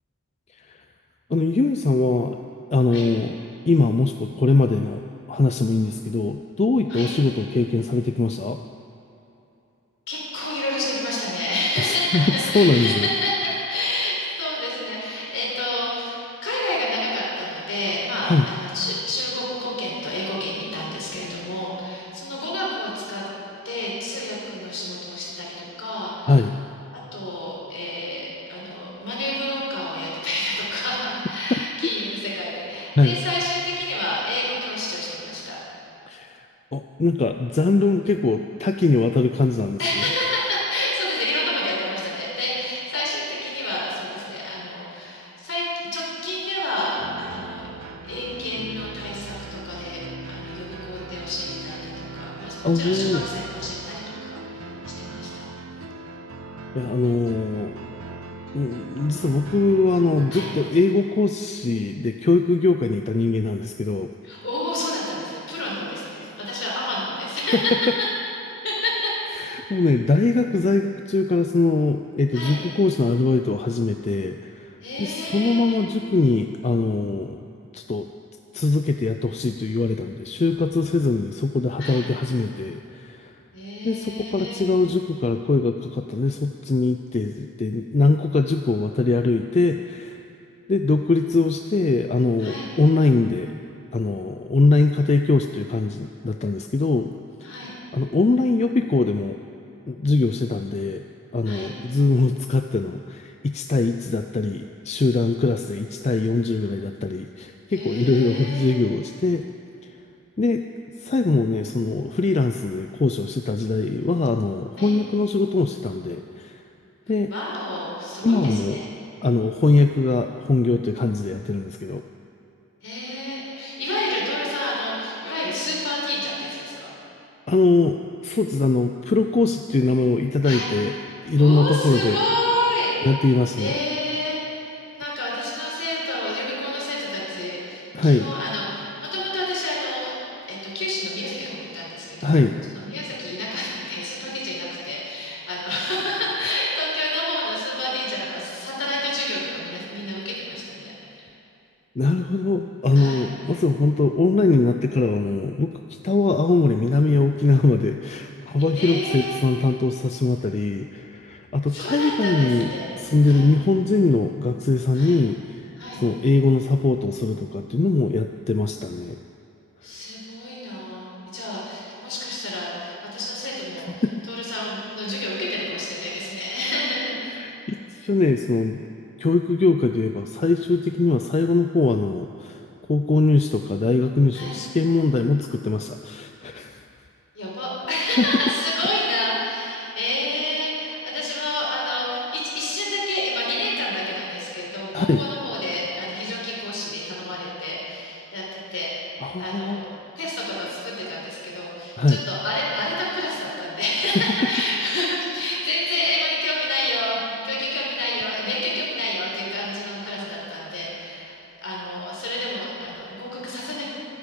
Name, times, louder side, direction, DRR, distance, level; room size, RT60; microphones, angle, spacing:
voice 1, 1.3-2.4 2.7-3.3 3.7-5.0 5.3-8.6 11.8-13.1 18.2-18.5 26.3-26.5 31.5-31.9 33.0-33.2 36.1-36.4 36.7-39.8 52.6-53.2 56.7-57.7 58.5-64.1 66.2-66.3 67.5-67.8 69.3-77.4 77.7-78.0 78.5-83.3 83.8-90.2 90.7-93.5 93.9-97.1 97.4-97.6 97.9-99.4 99.9-101.0 101.3-109.4 110.4-110.6 111.0-116.6 117.1-117.3 118.2-118.8 119.2-122.0 127.5-128.0 128.2-131.0 131.2-132.2 133.0-133.8 137.9-138.3 142.2-142.6 146.4-146.5 152.0-162.7 163.0-169.2 174.0-174.1 177.3-178.8 179.2-182.6 182.9-186.8 188.2-188.3 194.9-195.2 199.2-199.9 202.0-202.2 204.0-204.2, left 3 dB, 30° left, 7 dB, 0.3 m, -21 dB
voice 2, 10.1-23.2 23.6-26.3 27.1-35.6 39.8-47.6 48.0-55.4 60.3-60.5 64.2-67.7 68.6-69.1 72.3-72.6 74.8-75.8 81.8-82.0 83.5-84.6 92.4-92.7 97.4-97.7 101.4-101.7 107.7-108.7 114.8-114.9 117.3-118.8 122.8-126.9 130.4-130.7 131.4-132.9 133.6-140.2 140.5-142.4 142.7-151.2 152.9-153.3 158.8-159.3 161.7-162.9 163.2-163.5 164.9-165.2 165.8-166.0 169.8-177.2 184.3-184.6 187.3-199.9 200.2-211.3 211.6-213.9, left 1 dB, 65° left, -4 dB, 4.4 m, -28 dB
sound 1, 47.0-60.7, right 2 dB, 85° right, 0.8 m, -38 dB
24.5 x 9.8 x 5.3 m, 2.9 s
head